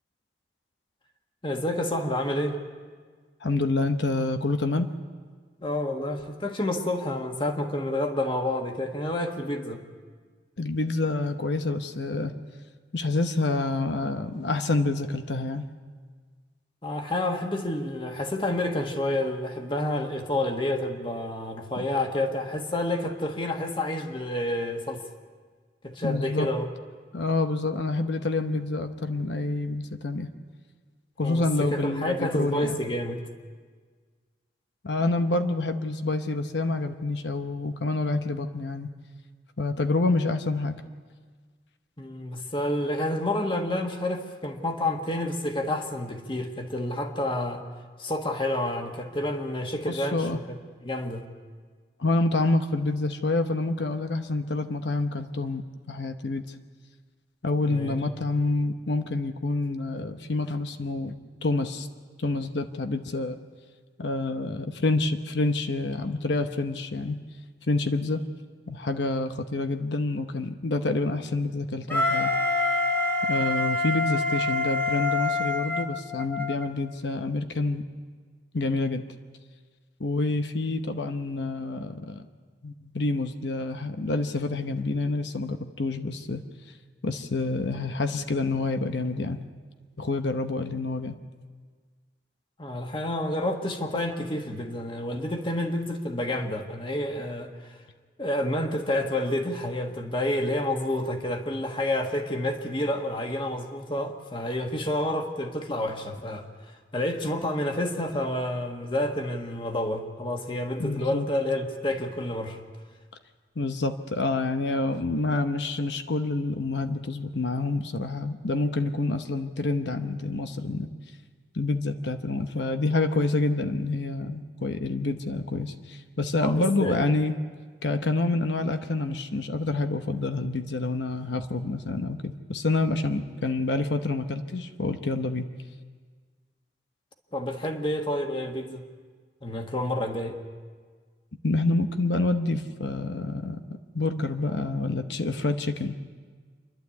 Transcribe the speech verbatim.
ازيك يا صاحبي عامل ايه؟ الحمد لله. انت كله تمام. اه والله شفتكش من الصبح من ساعة ما كنا بنتغدى مع بعض كده، كان ايه رأيك في البيتزا؟ البيتزا كويسة بس آه، مش حاسسها آه، احسن بيتزا اكلتها يعني. اه الحقيقة ما بحبش ال... حسيتها امريكان شوية، اللي بحبها الايطالي اللي هي تبقى رفيعة كده بتاع- احسها اللي كانت تخينة، احسها عايش بالصلصة، كانت قد كده بالظبط. اهو. اه بالظبط، انا بحب الايطاليان بيتزا اكتر من اي بيتزا تانية، اه خصوصا بس لو كانت الحقيقة كانت بالبيبروني سبايسي يعني. جامد. آه، انا برضو بحب السبايسي بس هي ما عجبتنيش او وكمان وجعت لي بطني يعني، فتجربة مش احسن حاجة. مم، بس اللي كانت المرة اللي قبلها مش عارف كان في مطعم تاني بس كانت أحسن بكتير، كانت ال- حتى صوتها حلوة يعني، كانت تقريبا شيكن بص رانش هو وكانت جامدة. هو انا متعمق في البيتزا شوية، فانا ممكن اقول لك احسن ثلاث مطاعم كلتهم في حياتي بيتزا. أول ماشي. مطعم ممكن يكون آه، في مطعم اسمه توماس. توماس ده بتاع بيتزا، آه، فرنش فرنش آه، بطريقة فرنش يعني، فرنش بيتزا. حاجة خطيرة جدا، وكان ده تقريبا أحسن بيتزا أكلتها في حياتي. آه، وفي بيتزا ستيشن ده براند مصري برضو، بس عامل بيعمل بيتزا أمريكان جميلة جدا. وفي طبعا آه، بريموس ده ده لسه فاتح جنبينا هنا، لسه ما جربتوش، بس بس آه، حاسس كده ان هو هيبقى جامد يعني. اخويا جربه وقال لي ان هو جامد. آه، الحقيقة أنا ما جربتش مطاعم كتير في البيتزا، أنا والدتي بتعمل بيتزا بتبقى جامدة، فأنا إيه آه، أدمنت بتاعت والدتي الحقيقة، بتبقى إيه اللي هي مظبوطة كده، كل حاجة فيها كميات كبيرة والعجينة مظبوطة، فهي مفيش ولا مرة بت- بتطلع وحشة، فما لقيتش مطعم ينافسها، فزهقت من أدور، خلاص هي بيتزا الوالدة اللي بالظبط. هي اللي بتتاكل كل مرة. بالظبط اه يعني ما مش مش كل الامهات بتظبط معاهم بصراحة، ده ممكن يكون اصلا ترند عند مصر ان البيتزا بتاعت الامهات، فدي حاجة كويسة جدا ان هي كوي... البيتزا كويسة. بس أه بس برضو يعني ك... كنوع من انواع الاكل انا مش مش اكتر حاجة بفضلها البيتزا لو انا هخرج مثلا او كده، بس انا عشان كان بقالي فترة ما اكلتش فقلت يلا بينا. طب بتحب إيه طيب غير البيتزا؟ ناكله المرة الجاية. احنا ممكن بقى نودي في آه، برجر بقى ولا تش... فرايد تشيكن.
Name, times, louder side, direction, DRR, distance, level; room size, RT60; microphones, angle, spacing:
voice 1, 1.4-2.6 5.6-9.8 16.8-25.0 25.8-26.7 31.2-33.2 42.0-47.6 48.0-50.6 50.8-51.2 57.6-58.0 92.6-97.7 98.2-106.5 106.9-112.6 126.4-127.0 137.3-138.8 139.4-140.4, left 1 dB, 30° left, 4 dB, 1.6 m, -29 dB
voice 2, 3.4-4.9 10.6-12.3 12.9-15.7 26.0-26.5 27.1-30.3 31.2-32.8 34.8-38.9 39.6-40.8 49.8-50.4 52.0-56.4 57.4-61.1 61.4-61.9 62.2-63.4 64.0-67.2 67.7-68.2 68.7-72.4 73.2-77.8 78.5-79.0 80.0-82.2 82.6-86.4 87.0-89.4 90.0-91.2 110.8-111.3 113.6-120.9 121.5-127.3 127.8-135.5 141.4-143.6 143.9-146.0, left 2 dB, 85° left, 7 dB, 0.9 m, -27 dB
Wind instrument woodwind instrument, 71.9-76.7, left 2 dB, 10° left, 1.4 m, -26 dB
28.5 x 11.5 x 8.4 m, 1.6 s
head